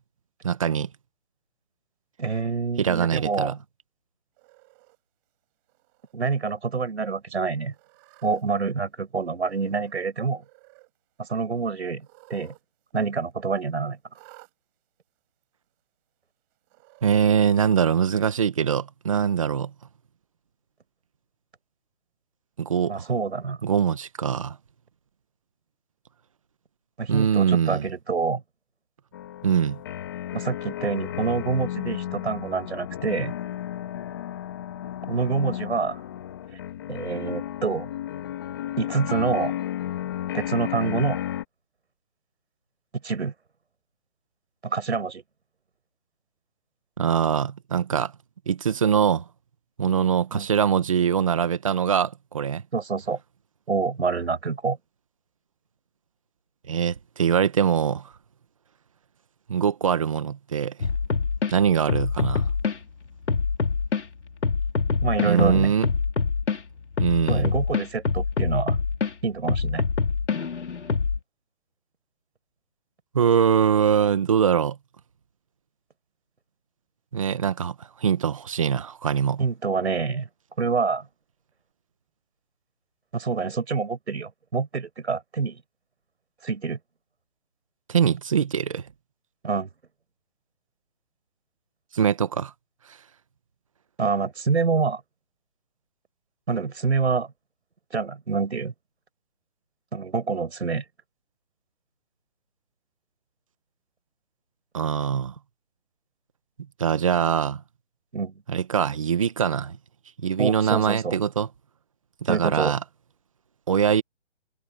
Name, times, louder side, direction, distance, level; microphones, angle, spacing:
voice 1, 0.4-0.9 2.8-3.5 17.0-19.7 22.6-23.1 23.6-24.6 27.1-27.9 29.4-29.8 47.0-48.1 48.5-49.2 49.8-52.6 56.7-58.1 59.5-60.8 61.5-62.5 65.2-65.9 67.0-67.5 73.1-74.8 77.1-79.4 87.9-88.9 91.9-92.5 104.7-105.3 106.8-107.6 108.5-109.8 110.2-111.5 112.2-112.8 113.7-114.0, right 7 dB, 30° right, 1.5 m, -23 dB
voice 2, 2.2-3.6 6.1-7.7 8.2-10.4 11.2-12.5 12.9-14.0 22.9-23.6 27.0-28.4 30.3-33.3 35.1-36.0 36.9-37.9 38.8-39.5 40.3-41.2 43.0-43.3 44.6-45.2 50.3-50.5 52.7-53.2 53.7-54.8 65.0-65.7 67.3-68.8 69.2-69.8 79.4-80.3 80.6-81.1 83.1-85.6 86.4-86.8 89.4-89.7 94.0-95.0 96.5-97.3 97.9-98.7 99.9-100.8 108.1-108.4 110.4-111.2 112.3-112.7, right 5 dB, 70° right, 5.6 m, -26 dB
Cat, 4.4-5.0 5.7-6.1 6.5-6.6 7.7-8.4 9.4-10.1 10.3-10.9 12.0-12.6 12.9-13.0 14.1-14.5 15.4-15.5 16.6-17.2, right 30 dB, 15° right, 6.8 m, -55 dB
sound 1, 29.1-41.4, left 12 dB, 20° left, 2.2 m, -33 dB
sound 2, 60.8-61.5 61.9-62.8 63.3-64.0 64.4-66.6 67.0-69.1 69.5-71.2, left 5 dB, 75° left, 3.7 m, -24 dB
hypercardioid pair, 180°, 35 cm